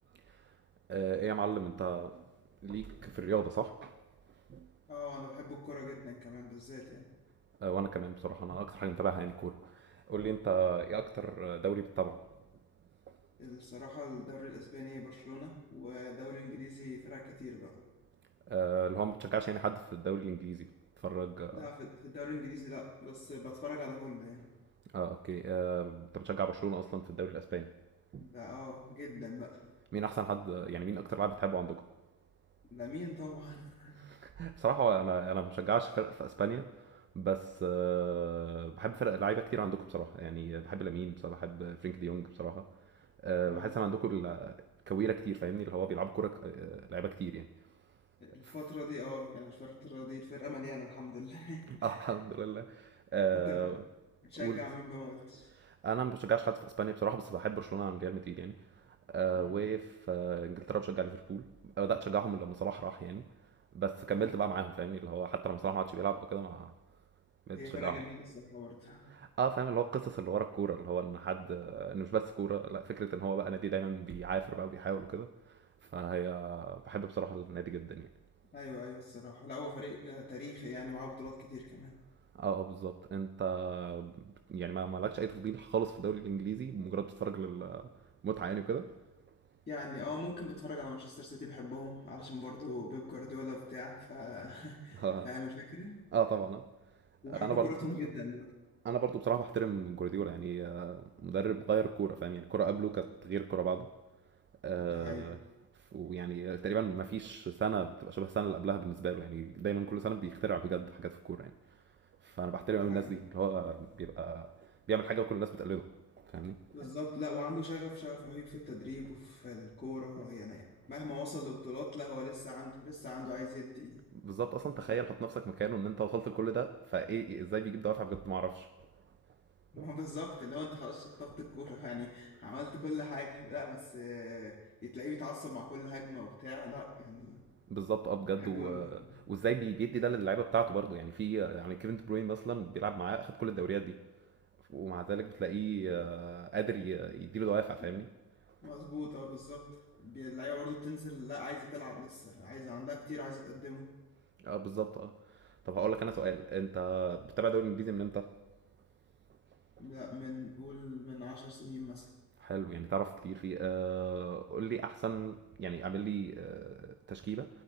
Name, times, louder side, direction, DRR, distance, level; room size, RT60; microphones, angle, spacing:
voice 1, 0.9-2.2 2.6-3.9 4.5-4.7 7.6-12.2 18.5-20.7 21.0-21.6 24.9-27.7 28.1-28.3 29.9-31.8 34.0-42.7 43.2-44.5 44.9-47.5 48.4-48.5 51.7-53.8 54.4-54.6 55.6-58.5 59.1-61.5 61.8-63.2 63.7-66.7 67.5-68.0 69.1-75.3 75.9-78.1 82.4-84.2 84.5-87.9 88.2-88.9 95.0-95.3 96.1-96.6 97.3-97.7 98.8-103.9 104.6-105.4 105.9-111.5 112.2-114.5 114.9-115.9 116.3-116.9 124.2-128.7 129.8-129.9 137.7-139.0 139.3-144.0 144.7-148.1 154.4-155.1 155.7-158.3 162.4-167.5, right 7 dB, 30° right, 10 dB, 0.4 m, -35 dB
voice 2, 4.9-7.1 13.4-17.8 21.5-24.5 28.2-29.6 32.7-34.0 43.5-43.7 48.2-52.0 53.3-53.6 54.2-55.5 59.3-59.6 64.1-64.3 67.5-69.1 78.5-82.0 89.7-96.0 97.2-98.5 104.9-105.3 112.8-113.2 116.7-124.1 124.8-124.9 129.7-137.4 138.4-139.2 148.6-149.7 150.0-153.9 159.8-162.1, left 3 dB, 30° left, -5 dB, 2.0 m, -43 dB
16.5 x 11.5 x 4.1 m, 1.1 s
cardioid pair, 115°, 35 cm